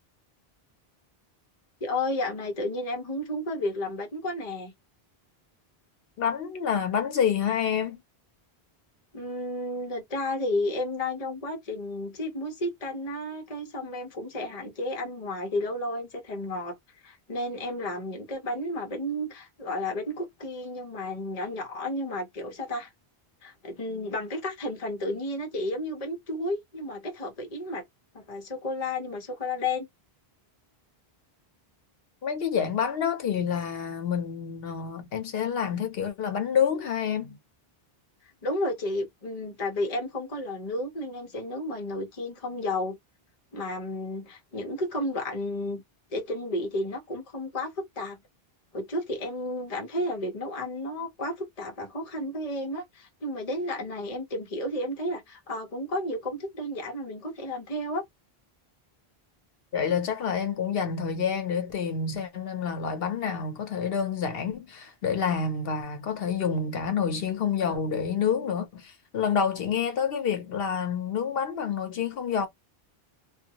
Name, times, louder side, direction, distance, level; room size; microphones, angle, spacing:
voice 1, 1.8-4.7 9.1-16.7 17.0-22.9 23.4-27.8 28.1-29.9 38.4-43.0 43.5-45.8 46.1-47.7 48.0-48.2 48.7-58.0, left 1 dB, 40° left, 0.9 m, -32 dB
voice 2, 6.2-8.0 32.2-37.4 59.7-72.5, left 7 dB, 70° left, 0.9 m, -28 dB
2.6 x 2.3 x 2.8 m
omnidirectional pair, 1.0 m